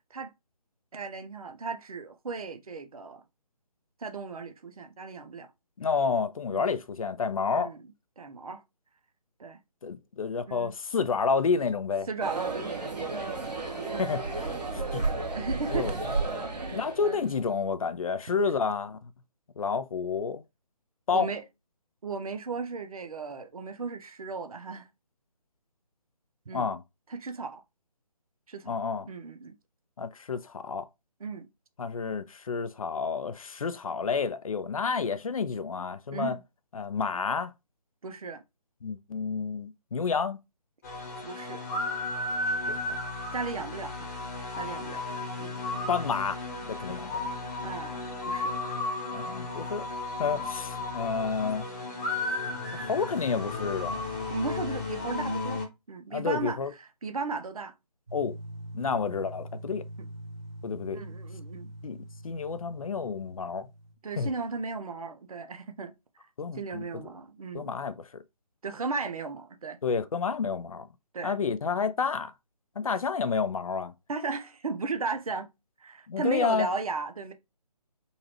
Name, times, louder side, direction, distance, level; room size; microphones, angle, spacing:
voice 1, 0.9-3.2 4.0-5.5 6.5-6.7 7.5-7.8 8.2-8.6 9.4-9.6 10.5-10.7 12.1-13.3 15.3-15.9 16.4-17.2 21.1-21.4 22.0-24.9 26.5-26.7 27.1-27.6 28.5-28.8 29.1-29.6 31.2-31.5 36.1-36.4 38.0-38.4 41.2-41.6 43.3-44.1 44.6-45.0 45.4-45.6 47.6-48.5 50.3-50.5 54.3-55.6 55.9-57.7 60.0-60.1 60.9-61.7 64.0-65.9 66.5-67.7 68.6-69.8 71.1-71.3 74.1-75.5 75.8-77.3, right 4 dB, 60° right, 0.7 m, -36 dB
voice 2, 5.8-7.7 9.8-12.1 14.0-15.0 15.7-15.9 16.7-19.1 19.6-20.4 21.1-21.3 26.5-26.8 28.7-29.1 30.0-30.9 31.8-36.4 36.7-37.5 38.8-40.4 42.7-43.0 45.9-46.4 46.6-47.1 49.1-49.9 50.2-51.7 52.7-54.0 56.1-56.7 58.1-58.3 58.7-59.8 60.6-61.0 61.8-62.0 62.2-63.7 64.2-64.3 66.4-66.8 67.5-68.2 69.8-70.9 71.2-72.3 72.8-73.9 76.1-76.7, left 5 dB, 55° left, 0.5 m, -30 dB
sound 1, 12.2-17.5, right 3 dB, 80° right, 1.3 m, -32 dB
sound 2, 40.8-55.6, left 2 dB, 25° left, 1.1 m, -34 dB
sound 3, 58.1-63.9, right 1 dB, 5° right, 0.3 m, -43 dB
4.0 x 2.4 x 2.9 m
figure-of-eight pair, 155°, 21 cm